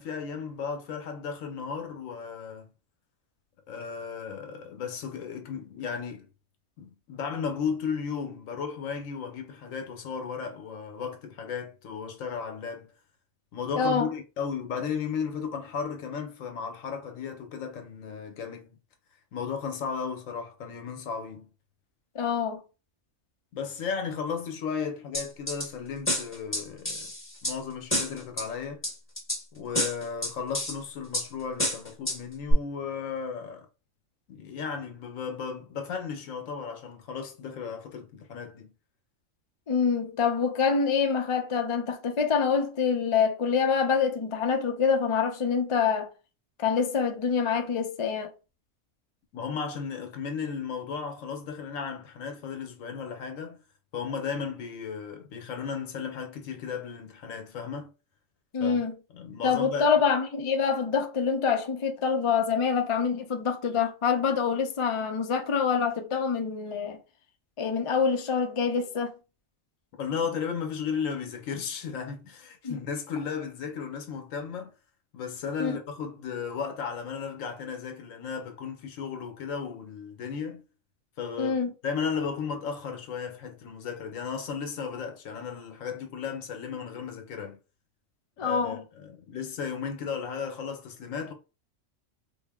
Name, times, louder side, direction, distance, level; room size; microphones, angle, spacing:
voice 1, 0.0-2.7 3.7-6.3 6.8-12.9 13.5-18.8 19.3-21.5 23.5-27.1 27.4-28.8 29.5-33.7 34.3-38.7 49.3-53.6 53.9-57.9 58.6-58.9 59.1-59.9 70.0-74.7 75.1-80.6 81.2-81.5 81.8-87.6 88.4-91.3, left 6 dB, 80° left, 1.2 m, -35 dB
voice 2, 13.8-14.1 22.1-22.6 39.7-46.1 46.6-48.3 58.5-58.9 59.4-67.0 67.6-69.1 72.6-72.8 75.6-75.8 81.4-81.7 88.4-88.8, left 6 dB, 45° left, 0.4 m, -26 dB
sound 1, 25.1-25.7 26.1-27.6 27.9-28.5 28.8-29.4 29.7-30.7 31.1-31.3 31.6-32.2 32.5-32.6, left 1 dB, 10° left, 1.0 m, -29 dB
4.0 x 2.0 x 3.5 m
omnidirectional pair, 1.4 m